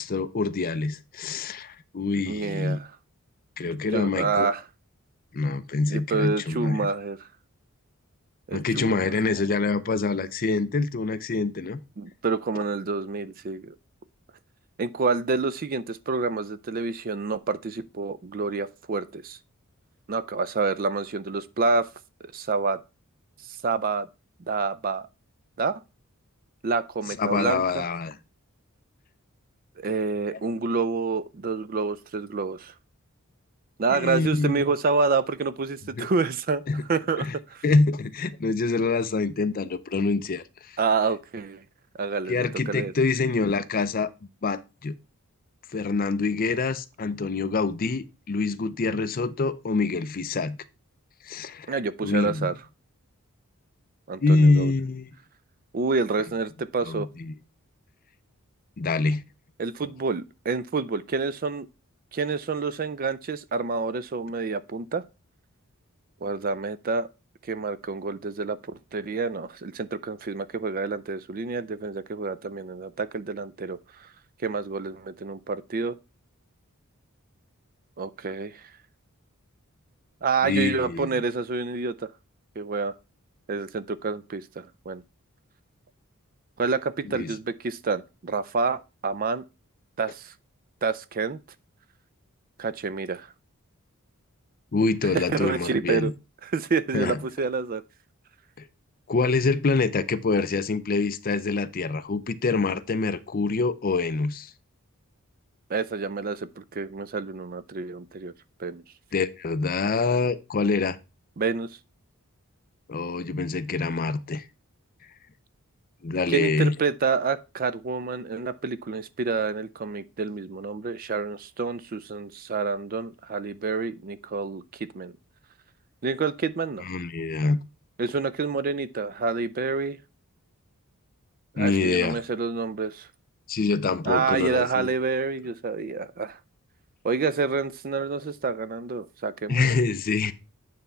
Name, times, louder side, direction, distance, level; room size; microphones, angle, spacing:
voice 1, 0.0-2.8 3.6-4.5 5.3-6.9 8.5-11.8 27.2-28.1 33.9-34.6 36.0-36.1 36.7-36.8 37.2-37.3 37.6-40.4 42.3-44.1 44.4-44.9 45.7-50.6 51.2-51.7 52.0-52.5 54.2-55.1 56.9-57.3 58.8-59.2 80.4-81.1 87.1-87.3 94.7-96.1 96.9-97.2 98.6-98.7 99.1-104.5 109.1-111.0 112.9-114.4 116.0-116.7 126.8-127.6 131.6-132.2 133.5-134.9 139.5-140.3, left 3 dB, 40° left, 0.5 m, -25 dB
voice 2, 2.3-2.9 3.7-4.6 5.9-7.3 8.5-9.1 12.0-13.8 14.8-19.4 20.1-21.9 22.3-22.8 23.4-24.1 24.5-25.1 25.6-25.8 26.6-27.8 29.8-32.7 33.8-36.6 36.9-37.6 40.8-41.6 42.0-42.9 51.7-52.5 54.1-54.7 55.7-57.1 59.6-61.7 62.1-65.1 66.2-67.1 67.4-74.1 74.4-75.9 78.0-78.7 80.2-82.1 82.6-82.9 83.5-85.0 86.6-89.4 90.0-90.3 90.8-91.4 92.6-93.3 95.0-96.1 96.4-97.8 105.7-108.3 108.6-108.8 111.4-111.7 116.3-125.1 126.0-126.8 128.0-130.0 131.5-133.1 134.1-136.4 137.0-139.7, right 4 dB, 40° right, 0.4 m, -28 dB
9.2 x 3.4 x 5.5 m
head